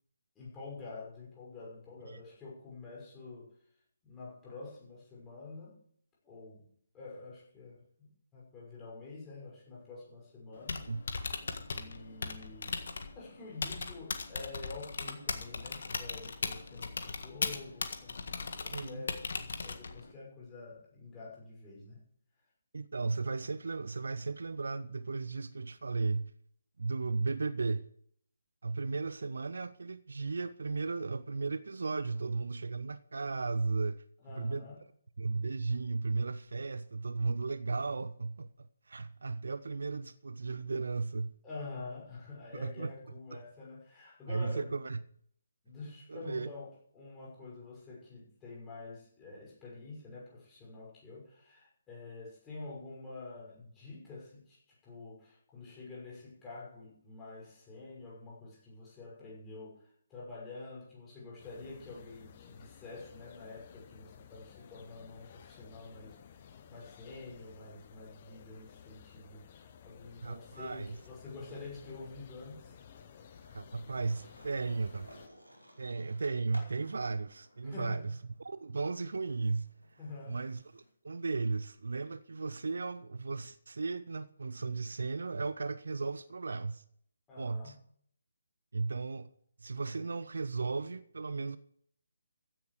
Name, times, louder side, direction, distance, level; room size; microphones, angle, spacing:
voice 1, 0.3-3.5 4.0-5.8 6.2-6.7 6.9-10.9 11.7-22.0 34.2-34.8 41.4-44.7 45.6-72.8 77.6-78.1 80.0-80.4 87.3-87.7, left 3 dB, 10° left, 6.0 m, -48 dB
Typing, 10.5-20.1, left 4 dB, 50° left, 1.6 m, -39 dB
voice 2, 18.7-19.0 22.7-26.3 26.8-27.9 28.6-34.0 34.4-34.6 35.2-41.4 42.5-42.9 43.3-43.4 44.3-45.0 46.1-46.5 70.2-70.9 73.5-75.1 75.8-78.1 78.4-79.7 80.3-86.8 87.4-87.7 88.7-89.3 89.6-91.6, right 3 dB, 60° right, 0.7 m, -35 dB
sound 1, 61.4-75.3, left 8 dB, 35° left, 1.1 m, -55 dB
Skateboard, 68.8-70.3 70.7-80.9, equal, 90° right, 5.2 m, -59 dB
15.5 x 10.5 x 4.9 m
figure-of-eight pair, 145°, 0 cm